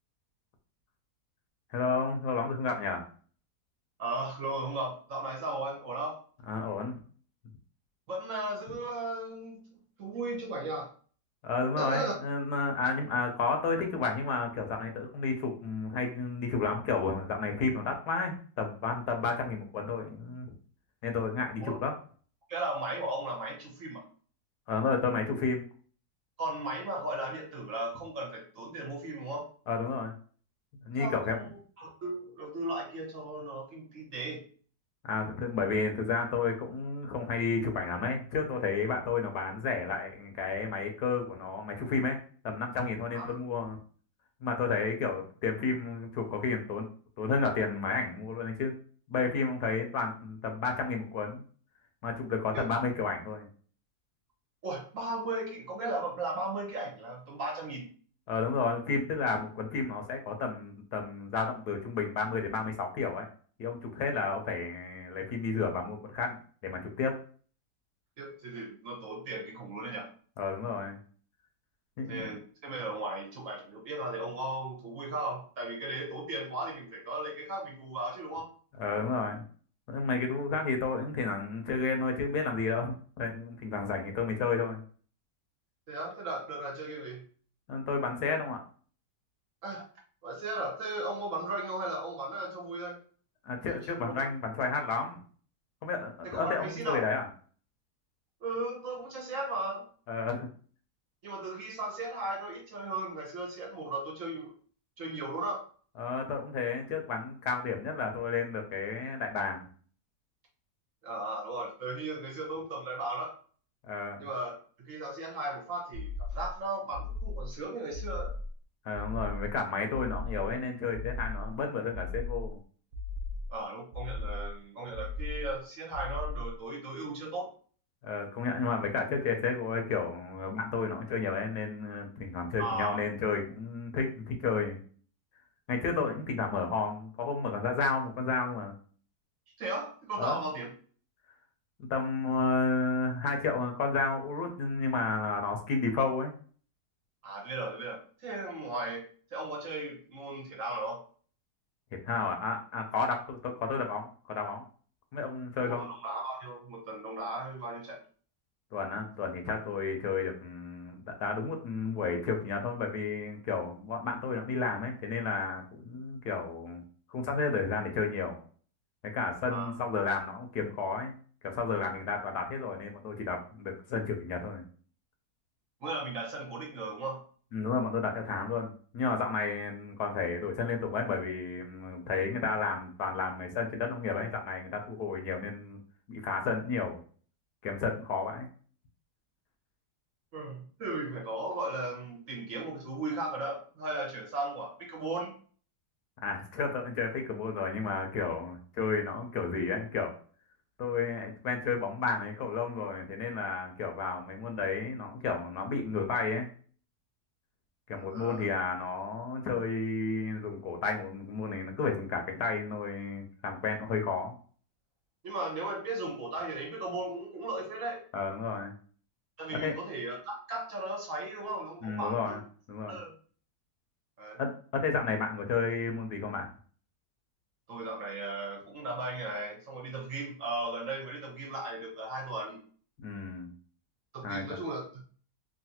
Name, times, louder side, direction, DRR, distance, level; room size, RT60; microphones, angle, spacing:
voice 1, 1.7-3.0 6.5-7.0 11.4-20.5 21.0-21.9 24.7-25.6 29.7-30.1 30.9-31.4 35.0-42.2 42.4-43.8 44.4-46.9 47.2-48.7 49.1-51.4 52.0-53.5 58.3-63.3 63.6-66.4 66.6-67.2 70.4-71.0 72.0-72.3 78.8-79.4 79.9-84.8 87.7-88.6 93.4-95.2 95.8-97.3 100.1-100.5 106.0-109.7 113.9-114.3 118.8-122.6 128.0-134.8 135.7-138.7 140.2-140.4 141.8-146.3 152.0-154.6 155.1-155.8 158.7-166.8 167.1-168.4 169.0-171.1 171.4-174.6 177.5-185.8 186.1-187.0 187.6-188.5 196.2-200.1 200.8-206.5 207.9-214.3 218.1-218.7 219.5-219.7 221.8-222.4 222.7-223.0 224.4-226.5 233.0-233.5 234.2-234.6, left 5 dB, 75° left, 5 dB, 1.1 m, -32 dB
voice 2, 4.0-6.2 8.1-9.6 10.0-10.9 11.8-12.1 21.6-21.8 22.5-24.0 26.4-29.5 31.0-34.4 43.1-43.3 52.5-52.7 54.6-57.9 68.2-70.1 72.1-78.5 85.9-87.2 89.6-89.8 90.2-93.0 93.7-94.3 96.2-97.0 98.4-99.8 101.2-104.5 105.0-105.6 111.0-113.3 114.2-114.5 114.8-118.3 123.5-127.5 132.6-133.0 139.6-140.7 147.2-151.0 155.6-158.0 169.5-169.7 175.8-177.2 190.3-195.3 208.0-208.5 215.2-218.0 219.4-222.4 222.9-223.1 224.2-224.4 227.7-232.6 234.1-235.1, right 2 dB, 55° right, -1 dB, 1.1 m, -36 dB
sound 1, 115.9-116.6 116.9-117.6 117.9-118.6 118.9-119.6 119.9-120.6 120.9-121.6 121.9-122.6 122.9-123.6 123.9-124.6 124.9-125.6 125.9-126.6, left 3 dB, 85° right, 0.6 m, -36 dB
3.1 x 2.5 x 2.8 m, 0.42 s
omnidirectional pair, 1.8 m